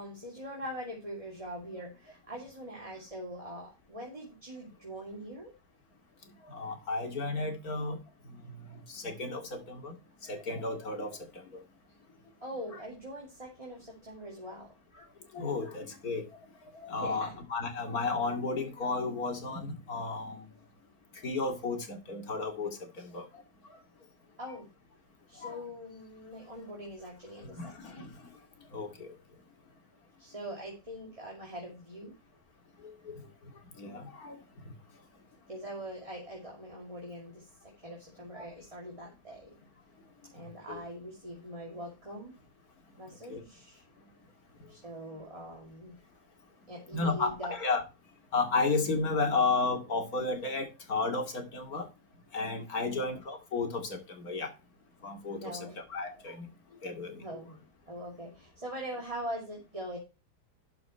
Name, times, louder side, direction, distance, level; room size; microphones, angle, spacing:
voice 1, 0.0-5.5 12.4-14.7 16.9-17.3 24.4-24.7 25.3-28.1 30.2-32.2 35.5-39.5 40.3-42.3 43.0-43.8 44.7-46.0 46.7-47.6 52.8-53.2 55.4-55.8 57.2-60.0, equal, 15° right, 2.6 m, -43 dB
voice 2, 6.5-8.0 8.2-9.9 10.2-11.6 14.9-15.1 15.3-16.2 16.7-20.5 21.2-23.3 25.4-25.6 27.5-28.1 28.7-29.1 33.0-33.2 33.8-34.4 34.6-34.7 38.3-38.5 40.7-40.8 43.3-43.4 46.9-47.8 48.3-51.9 52.3-54.5 55.0-56.5 56.8-57.2, left 3 dB, 50° left, 2.6 m, -33 dB
12.5 x 5.6 x 4.3 m
omnidirectional pair, 2.1 m